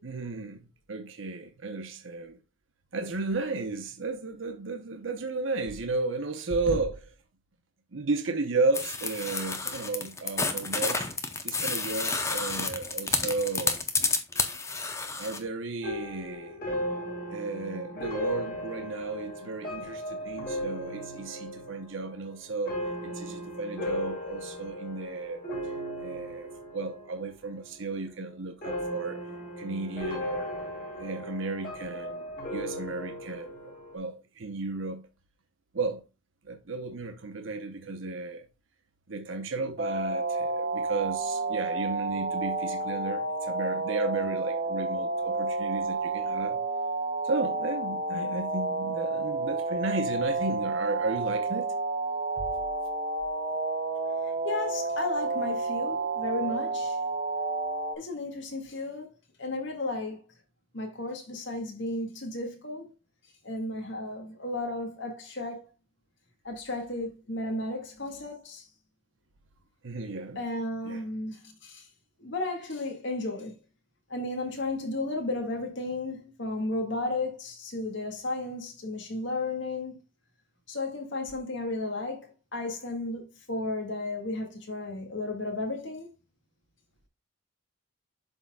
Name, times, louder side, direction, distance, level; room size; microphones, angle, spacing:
voice 1, 0.0-2.4 2.9-7.1 7.9-11.1 11.4-13.8 15.2-16.6 17.3-25.4 26.0-29.2 29.6-30.5 31.0-35.1 35.7-36.0 36.4-38.5 39.1-46.6 47.2-51.7 69.8-70.4 70.8-71.0, right 3 dB, 70° right, 0.9 m, -34 dB
sound 1, 8.7-15.4, left 4 dB, 15° left, 0.7 m, -30 dB
sound 2, 15.8-27.3 27.6-28.2 28.6-34.0, equal, 45° left, 2.8 m, -36 dB
sound 3, 39.8-58.0, right 3 dB, 45° right, 1.1 m, -30 dB
voice 2, 54.4-57.0 58.0-59.1 59.4-60.2 60.7-62.9 63.4-65.7 66.4-68.6 70.4-71.9 72.2-73.5 74.1-80.0 80.7-86.1, left 2 dB, 60° left, 1.9 m, -34 dB
12.0 x 4.0 x 2.3 m
head